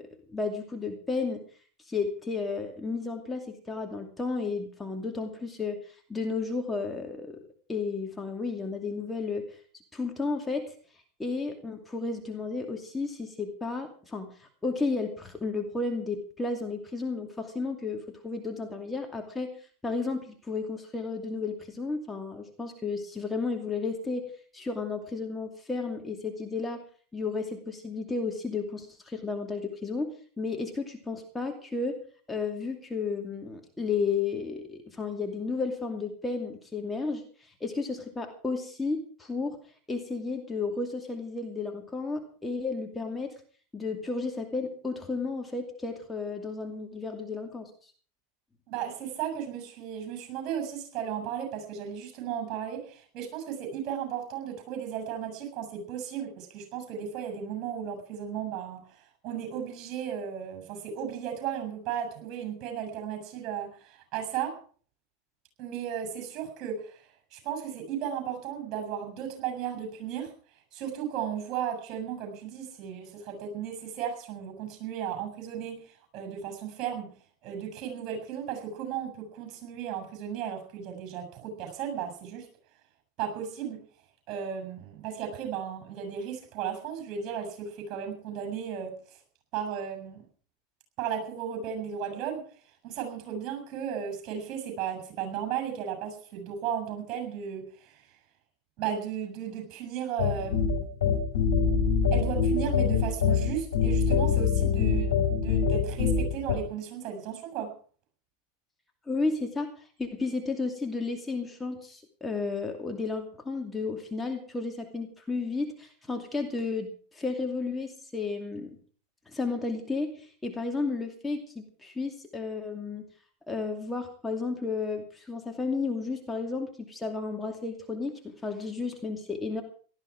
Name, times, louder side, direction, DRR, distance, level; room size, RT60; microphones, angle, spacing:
voice 1, 0.0-1.4 1.9-7.4 7.7-9.6 9.9-10.7 11.2-19.6 19.8-24.3 24.5-26.8 27.1-32.0 32.3-39.6 39.9-43.3 43.7-47.9 109.1-109.7 110.0-118.8 119.3-123.0 123.5-129.6, left 4 dB, 10° left, 3 dB, 2.6 m, -33 dB
voice 2, 48.7-58.8 59.2-64.5 65.6-67.0 67.3-70.3 70.7-77.1 77.4-82.5 83.2-83.8 84.3-88.9 89.5-90.2 91.0-92.4 92.8-98.0 98.8-100.8 102.1-107.7, right 8 dB, 45° right, 7 dB, 7.1 m, -35 dB
sound 1, 100.2-106.6, left 6 dB, 80° left, 4.9 m, -25 dB
18.0 x 13.0 x 4.9 m, 0.43 s
hypercardioid pair, 85°, 0 cm